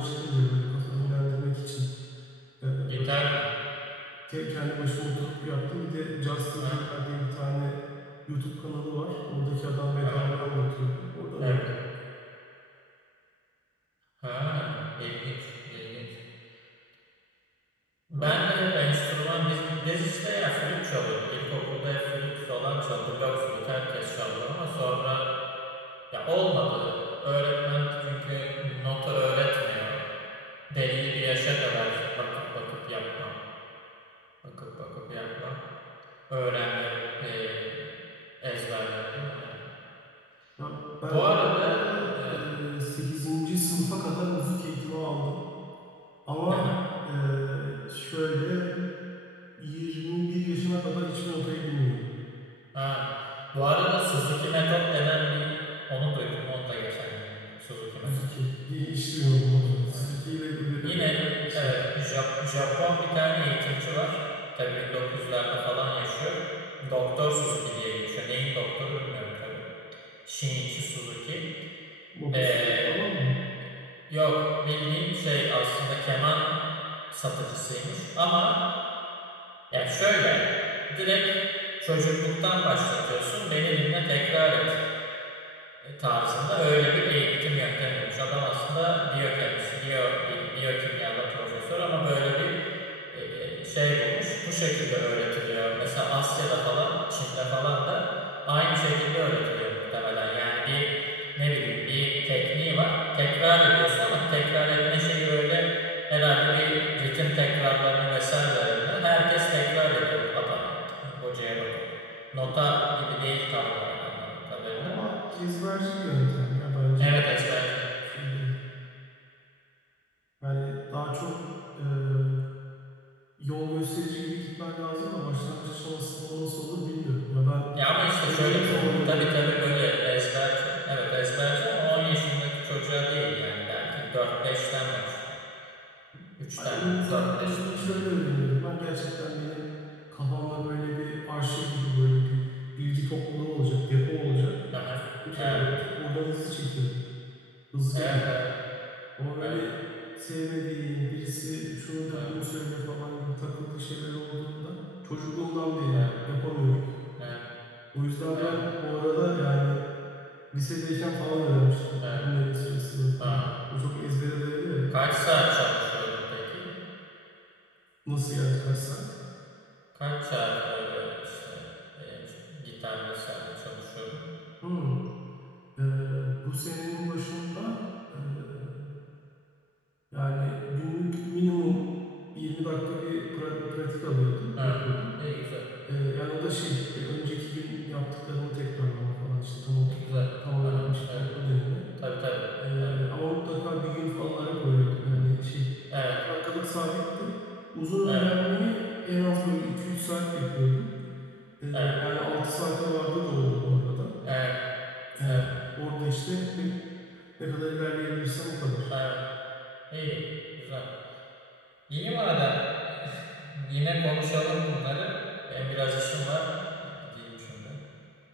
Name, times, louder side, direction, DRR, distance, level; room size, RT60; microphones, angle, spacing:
voice 1, 0.0-2.0 2.6-3.1 4.3-7.8 8.3-11.6 18.2-18.3 40.6-45.4 46.3-46.7 47.0-48.8 49.6-52.1 58.0-61.7 72.1-73.4 112.4-112.6 114.7-117.2 118.1-118.6 120.4-121.4 121.7-122.5 123.4-127.7 128.2-129.7 136.1-136.2 136.6-139.7 140.1-144.6 145.2-147.1 147.7-148.2 149.2-149.7 150.2-154.8 155.0-157.0 157.9-159.9 160.5-165.0 168.1-169.1 174.6-175.1 175.8-179.2 180.1-181.8 182.3-185.1 185.8-191.9 192.5-195.8 196.3-197.3 197.7-200.9 201.6-204.1 205.1-205.4 205.8-206.7 207.4-208.9, equal, 10° left, -9 dB, 2.9 m, -29 dB
voice 2, 2.9-3.4 6.6-6.9 10.0-10.3 11.4-11.6 14.2-16.1 18.1-25.3 26.1-30.0 30.7-33.3 34.4-35.6 36.3-37.9 38.4-39.5 41.1-41.8 42.1-42.4 46.5-46.8 52.7-55.5 55.9-58.1 59.9-60.1 60.6-61.2 61.5-64.2 64.6-66.4 66.8-69.6 70.3-71.5 72.3-72.9 74.1-76.6 77.1-78.6 79.7-80.5 80.9-81.4 81.8-84.8 85.8-92.8 93.1-98.0 98.5-100.9 101.4-105.7 106.1-111.7 112.3-115.0 117.0-117.8 127.7-135.2 136.4-136.8 137.1-137.6 140.5-140.6 144.7-145.0 145.3-145.6 147.9-148.5 149.4-149.6 152.1-152.3 155.9-156.1 157.2-157.4 158.3-158.5 162.0-162.2 163.2-163.5 164.9-166.7 170.0-171.7 171.9-172.2 172.5-174.2 184.6-184.8 185.2-185.6 189.8-190.2 190.6-191.3 192.0-192.5 192.8-193.0 195.9-196.2 198.0-198.3 201.7-201.9 204.2-204.5 205.2-205.5 208.9-209.2 209.9-210.2 210.6-210.8 211.9-215.2 215.5-217.8, right 1 dB, 25° right, -6 dB, 4.1 m, -28 dB
21.0 x 20.5 x 2.7 m, 2.7 s
head